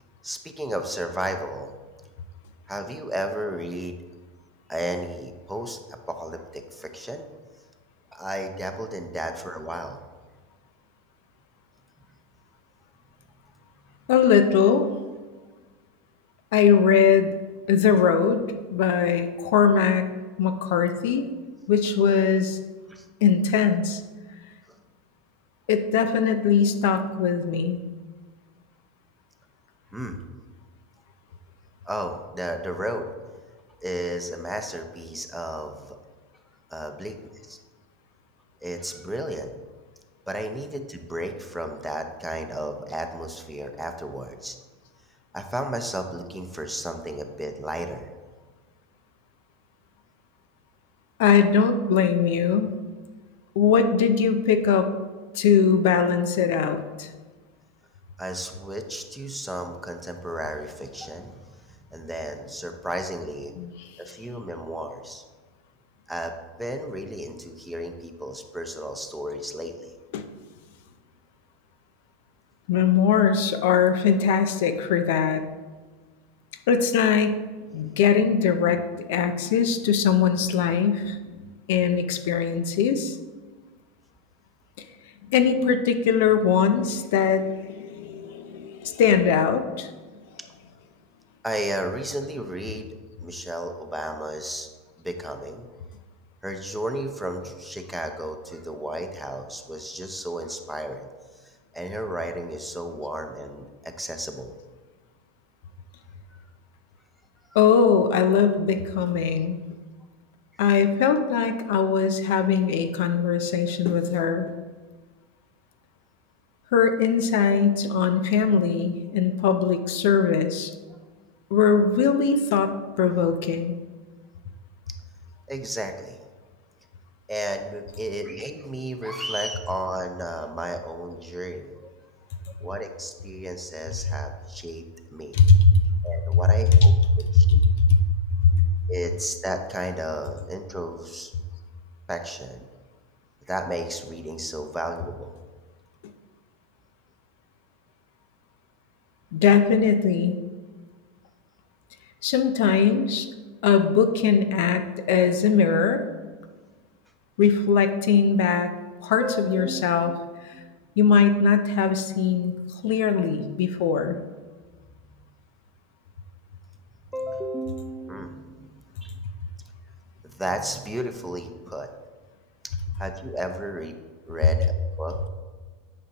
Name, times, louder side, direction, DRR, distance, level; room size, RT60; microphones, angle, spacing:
voice 1, 0.2-1.7 2.7-4.0 4.7-7.2 8.1-10.0 22.9-23.1 24.7-24.8 29.9-30.2 31.8-33.1 33.8-36.0 36.7-37.2 37.4-37.6 38.6-39.5 40.3-44.6 45.3-48.1 58.2-63.5 64.0-65.2 66.1-69.9 91.4-92.9 93.2-94.7 95.0-95.7 96.4-101.1 101.4-104.6 125.5-126.2 127.3-131.9 132.6-134.8 135.1-135.4 136.0-136.9 137.3-137.7 138.9-141.3 142.1-142.7 143.5-145.3 159.2-159.9 160.5-160.8 164.8-164.9 167.1-169.2 170.2-171.9 173.0-173.9 174.3-175.3, equal, ahead, 5 dB, 0.6 m, -33 dB
voice 2, 14.1-14.9 16.5-17.3 17.7-20.0 20.4-21.3 21.7-22.6 23.2-24.0 25.7-27.8 51.2-52.7 53.6-54.9 55.3-57.1 63.6-63.7 70.1-70.3 72.7-75.4 76.7-77.4 77.7-78.8 79.1-81.2 81.7-83.2 85.3-89.9 107.5-109.6 110.6-114.5 116.7-120.7 121.5-123.8 135.3-135.8 136.7-136.9 137.3-138.0 138.4-138.6 149.3-150.3 152.2-153.3 153.6-156.0 157.4-158.7 159.0-160.1 160.4-160.5 161.0-162.5 162.8-164.2, left 6 dB, 75° left, 10 dB, 0.5 m, -20 dB
9.6 x 5.1 x 3.0 m, 1.4 s
supercardioid pair, 135°, 0 cm